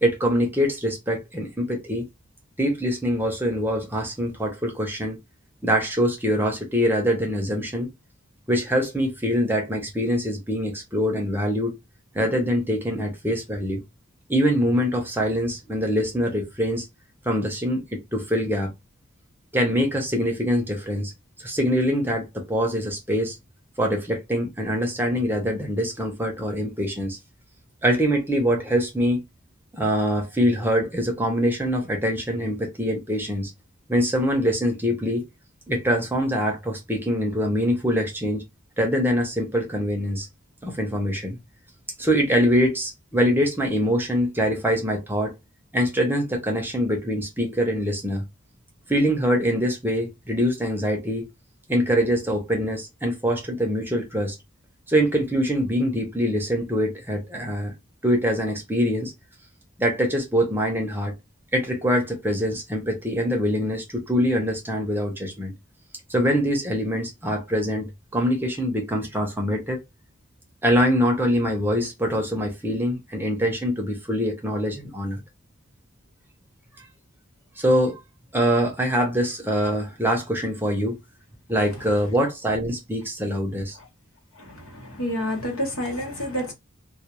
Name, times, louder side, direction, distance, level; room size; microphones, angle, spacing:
voice 1, 0.0-2.0 2.6-5.2 5.6-7.9 8.5-11.7 12.1-13.8 14.3-16.9 17.2-18.7 19.5-21.1 21.4-23.4 23.8-27.2 27.8-29.2 29.7-33.5 33.9-35.2 35.7-38.4 38.8-40.3 40.6-41.4 42.0-45.3 45.7-48.2 48.9-51.3 51.7-54.3 54.9-57.7 58.0-59.1 59.8-61.1 61.5-65.5 66.1-69.8 70.6-75.2 77.6-78.0 78.3-81.0 81.5-83.8, equal, 10° right, 0.6 m, -24 dB
voice 2, 84.4-86.5, equal, 85° left, 1.1 m, -29 dB
2.3 x 2.2 x 2.9 m
head